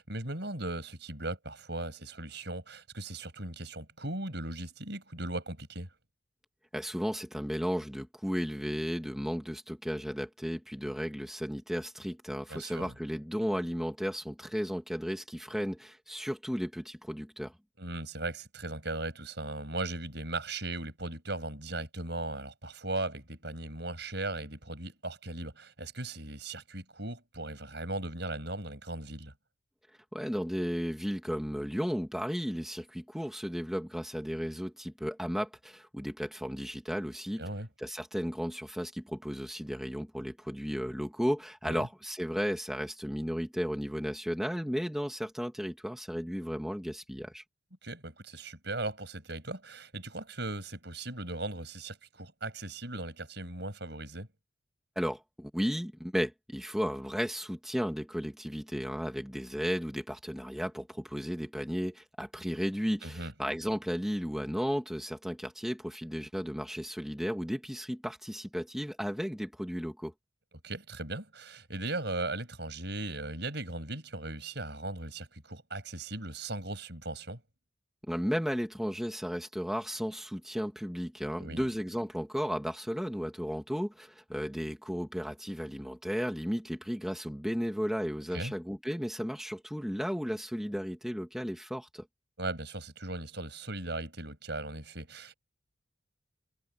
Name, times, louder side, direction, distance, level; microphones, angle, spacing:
voice 1, 0.0-5.9 12.5-12.9 17.8-29.3 37.4-37.7 41.6-41.9 47.8-54.3 63.0-63.3 70.6-77.4 81.4-81.7 88.3-88.5 92.4-95.3, right 2 dB, 55° right, 7.4 m, -38 dB
voice 2, 6.7-17.5 30.1-37.5 37.8-47.4 55.0-70.1 78.1-92.0, equal, ahead, 2.8 m, -34 dB
head